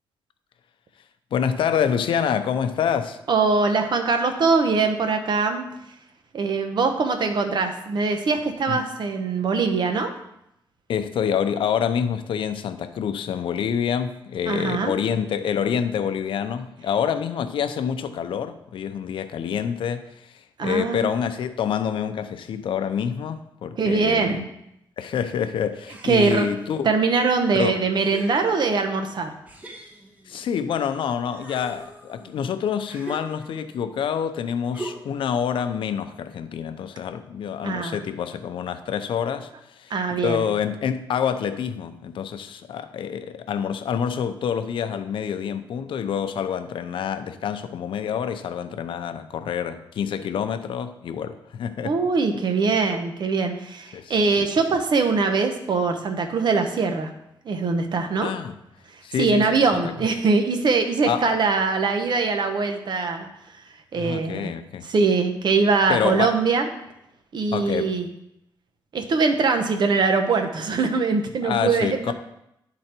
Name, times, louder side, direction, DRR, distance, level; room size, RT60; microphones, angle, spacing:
voice 1, 1.3-3.2 8.7-8.8 10.9-24.4 25.0-26.9 27.5-27.8 30.3-52.0 53.9-54.5 58.2-58.6 59.0-59.9 61.0-61.3 63.9-64.9 65.9-66.4 67.5-67.9 71.4-72.1, left 8 dB, 75° left, 10 dB, 0.6 m, -27 dB
voice 2, 3.3-5.6 6.3-10.1 14.5-14.9 20.6-21.1 23.8-24.4 26.0-26.5 26.8-29.3 37.6-38.0 39.9-40.5 51.8-57.1 57.4-58.3 59.2-63.3 63.9-64.5 64.9-66.6 67.3-68.1 68.9-72.1, right 4 dB, 60° right, 5 dB, 0.9 m, -22 dB
sound 1, 25.8-26.7 27.3-27.4 27.9-28.9 29.5-30.9 31.2-33.8 34.7-35.3, right 1 dB, 20° right, 1.3 m, -41 dB
10.0 x 3.9 x 4.4 m, 0.82 s
cardioid pair, 85°, 9 cm